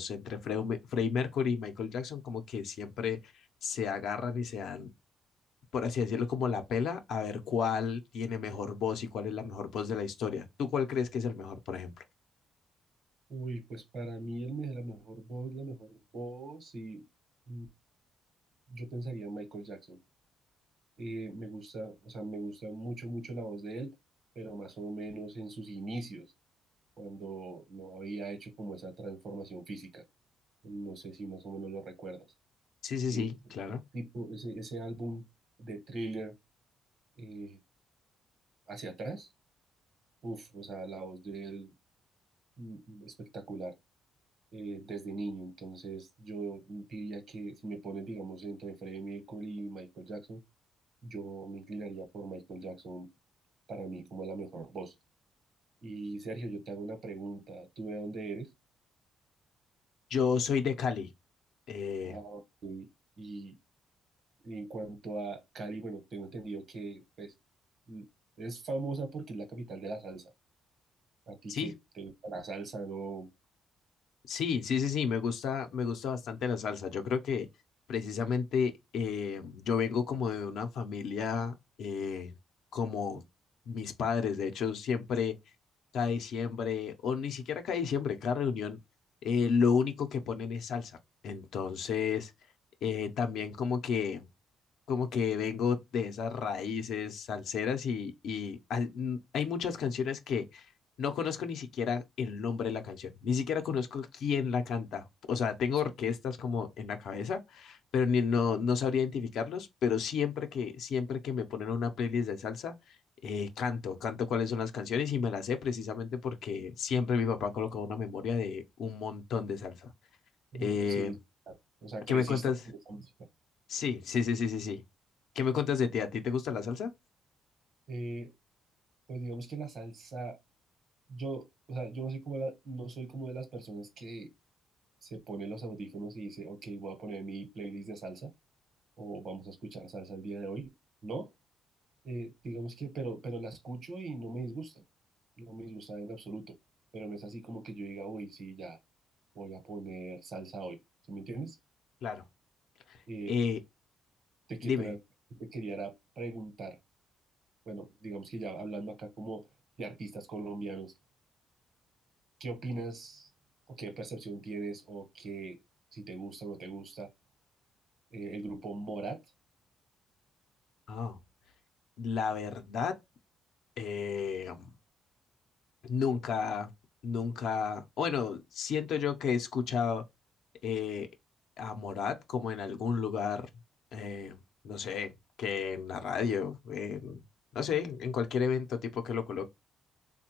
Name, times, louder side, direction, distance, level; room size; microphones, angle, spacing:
voice 1, 0.0-3.3 3.6-4.9 5.7-11.9 32.8-33.8 60.1-61.1 61.7-62.2 71.5-71.7 74.3-77.5 77.9-82.3 82.7-83.2 83.7-85.4 85.9-88.8 89.2-90.9 91.2-92.3 92.8-94.3 94.9-100.7 101.0-113.0 113.2-119.9 120.6-121.1 122.1-122.6 123.7-124.8 125.4-126.9 152.0-152.2 152.9-153.0 153.3-153.6 154.6-154.9 170.9-171.2 172.0-173.0 173.8-174.7 175.8-176.7 177.0-180.0 180.6-181.1 181.6-183.5 183.9-184.4 184.6-185.1 185.4-187.2 187.5-189.5, left 6 dB, 75° left, 0.6 m, -32 dB
voice 2, 13.3-17.0 17.5-17.7 18.7-20.0 21.0-23.9 24.3-26.3 27.0-30.0 30.6-32.3 33.1-33.3 33.9-35.2 35.6-36.3 37.2-37.6 38.7-39.3 40.2-41.7 42.6-43.7 44.5-50.4 51.0-53.1 53.7-54.9 55.8-58.5 62.0-62.9 63.2-63.6 64.4-67.3 67.9-68.0 68.4-70.3 71.3-73.3 120.5-121.2 121.5-121.6 121.8-122.4 122.9-123.1 127.9-128.3 129.1-130.4 131.1-134.3 135.0-138.3 139.0-140.7 141.0-141.3 142.0-144.8 145.4-146.6 146.9-148.8 149.3-150.8 151.1-151.6 153.1-153.4 154.5-155.0 155.3-156.8 157.7-159.5 159.8-160.9 162.4-163.3 163.7-165.6 165.9-167.1 168.1-169.2, right 3 dB, 60° right, 1.0 m, -40 dB
3.4 x 2.2 x 2.9 m
cardioid pair, 90°, 0 cm